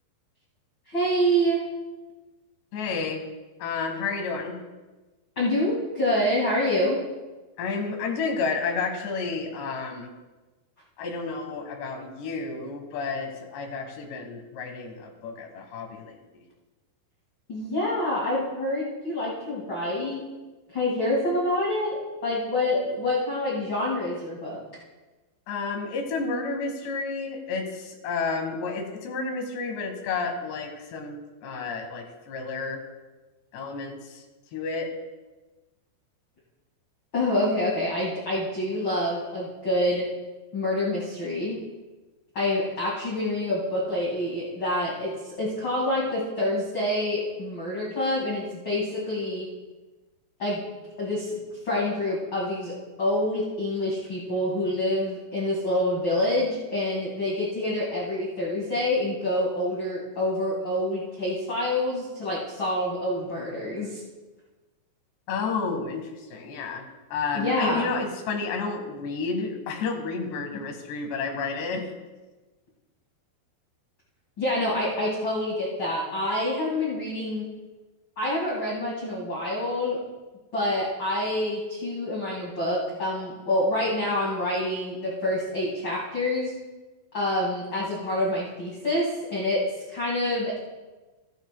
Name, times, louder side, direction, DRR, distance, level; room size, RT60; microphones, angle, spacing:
voice 1, 0.9-1.6 5.4-7.0 17.5-20.2 20.7-24.6 37.1-40.1 40.5-41.6 42.3-49.5 50.4-50.6 51.0-51.4 51.6-52.7 53.0-64.0 67.3-67.9 74.4-77.5 78.2-80.0 80.5-86.5 87.1-89.6 89.9-90.6, left 1 dB, 40° left, -6 dB, 2.0 m, -27 dB
voice 2, 2.7-3.3 3.6-4.6 7.6-10.1 11.0-16.4 25.5-32.8 33.5-34.2 34.5-34.9 65.3-71.9, left 4 dB, 80° left, 2 dB, 3.7 m, -31 dB
16.5 x 11.0 x 2.3 m, 1.2 s
omnidirectional pair, 4.8 m